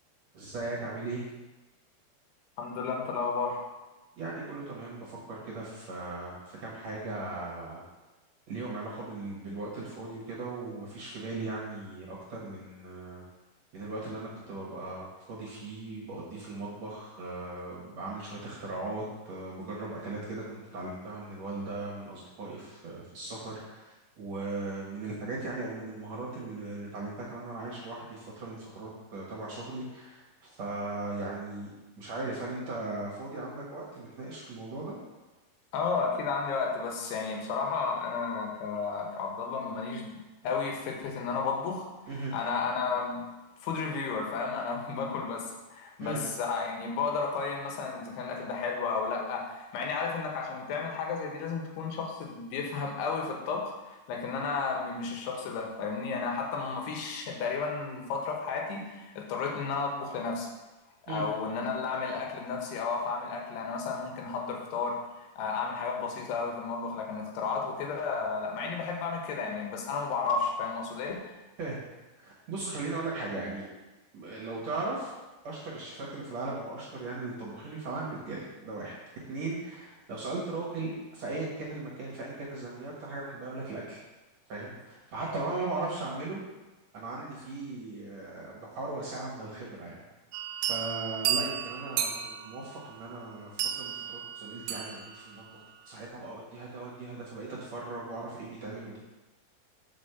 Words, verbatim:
ازيك عامل ايه؟ الحمد لله، انت الاخبار؟ يعني كله تمام، بفكر كده في في كام حاجة ليهم علاقة بال- بالوقت الفاضي وكده، ومفيش في بالي يعني أكتر من من الوقت اللي أنا كنت ببقى فاضي فيه بقضيه في المطبخ، آه، بعمل شوية اختراعات، آه، بجرب أكلات كده كنت اتعلمتها من الوالدة من أصدقائي في في السفر. ومن الحاجات يعني أو من المهارات اللي اللي اتعلمتها كمان وأنا عايش لوحدي في فترة من الفترات، آه، تبع شغلي. فيعني مش عارف، هل أنت فاضي عندك وقت نتناقش في الموضوع ده؟ اه، اكيد عندي وقت، بس يعني بصراحه انا ك... كعبد الله ماليش قوي في فكره ان انا بطبخ. مهم. انا انا فود ريفيور، فاهم؟ انا باكل بس. مهم. بس يعني بقدر اقيم مثلا اذا كان الاكل ده حلو او لا، مع اني عارف انك عشان تعمل حاجه زي دي لازم تكون شخص بيفهم قوي في الطبخ. لكن انا م- مش الشخص ده، فاهمني؟ انا حتى ما فيش تقريبا فتره في حياتي اضطريت ان انا اطبخ لنفسي، مهم. او ان انا اللي اعمل اكل بنفسي او اقف اعمل اكل. انا مثلا ممكن احضر فطار، آه، اعمل حاجات بسيطه قوي في المطبخ، لكن اختراعات وكده آه، لا، مع اني بحب اعمل كده يعني، بس انا ما بعرفش. فاهم اقصد ايه؟ فاهم. بص خليني أقول لك حاجة يعني، لو تعرف أشطر الشيفات اللي في العالم أو أشطر يعني الطباخين اللي في العالم رجالة، ده واحد. اتنين، لو سألت راجل في أيا كان المكان في أيا كان الزمن إيه أكتر حاجة بحبها يقول لك الأكل. فاهم؟ فحتى لو أنا ما بعرفش أعمله، أنا عندي فيه آه، بحار واسعة من الخبرة يعني. فلا يمكن انا كنت موفق ان انا في فتره من الفترات زميلتي يعني موجود في المطبخ، كنت ساعتها بقى اوديها ده اوديها ده، فبقيت اتفرج واعرف ايه بيتعمل.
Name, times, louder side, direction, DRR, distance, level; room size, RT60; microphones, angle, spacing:
voice 1, 0.3-1.3 4.2-7.8 8.5-13.3 13.7-31.7 32.0-35.0 42.1-42.4 46.0-46.2 61.1-61.2 71.6-71.8 72.2-73.7 74.1-75.1 75.4-79.0 79.2-84.0 84.5-86.4 86.9-90.0 90.7-99.0, right 2 dB, 55° right, -4 dB, 2.1 m, -38 dB
voice 2, 2.6-3.6 35.7-41.9 42.3-43.2 43.6-60.5 61.1-65.0 65.4-71.4, left 4 dB, 90° left, 0 dB, 3.3 m, -33 dB
sound 1, 90.3-95.4, right 9 dB, 80° right, 2.6 m, -33 dB
6.2 x 5.4 x 6.7 m, 1.1 s
omnidirectional pair, 4.6 m